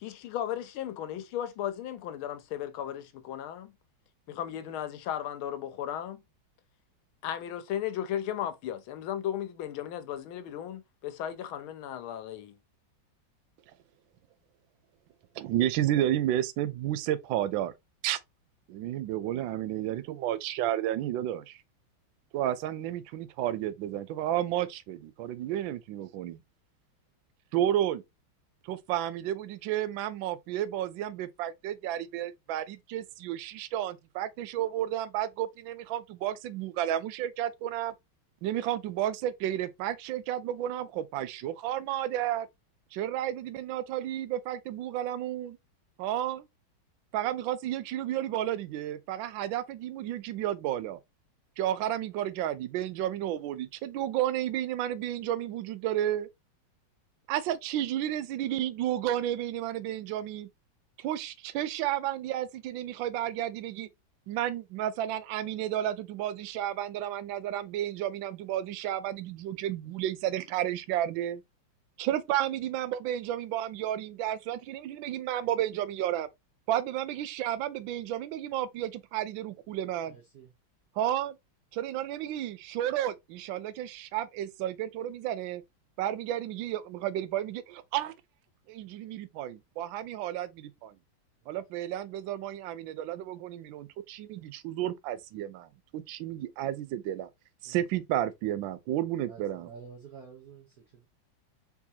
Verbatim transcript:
هیچ کی کاورش نمیکنه، هیچ کی باش بازی نمیکنه، دارم سور کاورش میکنم، میخوام یه دونه از این شهروندا رو بخورم. امیرحسین جوکر که مافیاست. امروز هم دو میدید بنجامین از بازی میره بیرون به ساید خانم نرقه‌ای. یه چیزی داریم به اسم بوس پادار. ببین به قول امین ایدری تو ماچ کردنی داداش، تو اصلا نمیتونی تارگت بزنی، تو فقط ماچ بدی، کار دیگه ای نمیتونی بکنی. شورول تو فهمیده بودی که من مافیای بازی هم به فکت دری برید که سی و شش تا آنتی فکتش رو آوردم، بعد گفتی نمیخوام تو باکس بوقلمو شرکت کنم، نمیخوام تو باکس غیر فکت شرکت بکنم. خب پس شو خار مادر چرا رای دادی به ناتالی به فکت بوقلمون؟ ها فقط میخواستی یک کیلو بیاری بالا دیگه، فقط هدف این بود یکی بیاد بالا که آخرم این کارو کردی، بنجامین رو آوردی. چه دوگانه ای بین من و بنجامین وجود داره؟ اصلا چجوری رسیدی به این دوگانه بین من و بنجامین؟ تو چه شهروندی هستی که نمیخوای برگردی بگی من مثلا امین عدالت رو تو بازی شهروند دارم، من نظرم بنجامینم تو بازی شهروندی که جوکر گوله‌ای زده خرش کرده؟ چرا فهمیدی من با بنجامین با هم یاریم در صورتی که نمیتونی بگی من با بنجامین یارم؟ باید به من بگی شهروند، به بنجامین بگی مافیا که پریده رو کوله من. ها چرا اینا رو نمیگی؟ شورو ایشالله که شب اسنایپر تو رو میزنه، برمیگردی میگی میخوای بری پایین، میگی آه اینجوری میری پایین، با همین حالت میری پایین. حالا فعلا بذار ما این امین عدالت رو بکنیم بیرون. تو چی میگی چوزور پسی من؟ تو چی میگی عزیز دلم؟ سفید برفی من قربونت برم.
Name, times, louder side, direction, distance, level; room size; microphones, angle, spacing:
voice 1, 0.0-3.7 4.3-6.2 7.2-12.6, left 10 dB, 85° left, 1.6 m, -35 dB
voice 2, 15.3-17.7 18.0-18.2 18.7-21.6 22.3-26.4 27.5-28.0 28.6-37.9 38.4-42.5 42.9-45.6 46.0-46.5 47.1-51.0 51.6-56.3 57.3-60.5 61.0-63.9 64.3-71.4 72.0-76.3 76.7-80.2 81.0-81.3 81.7-85.6 86.0-88.1 88.7-90.9 91.5-97.3 97.6-99.7, right 12 dB, 75° right, 1.3 m, -32 dB
voice 3, 80.1-80.5 91.4-91.6 97.6-97.9 99.2-101.0, right 6 dB, 55° right, 1.4 m, -50 dB
4.6 x 4.1 x 2.8 m
omnidirectional pair, 2.2 m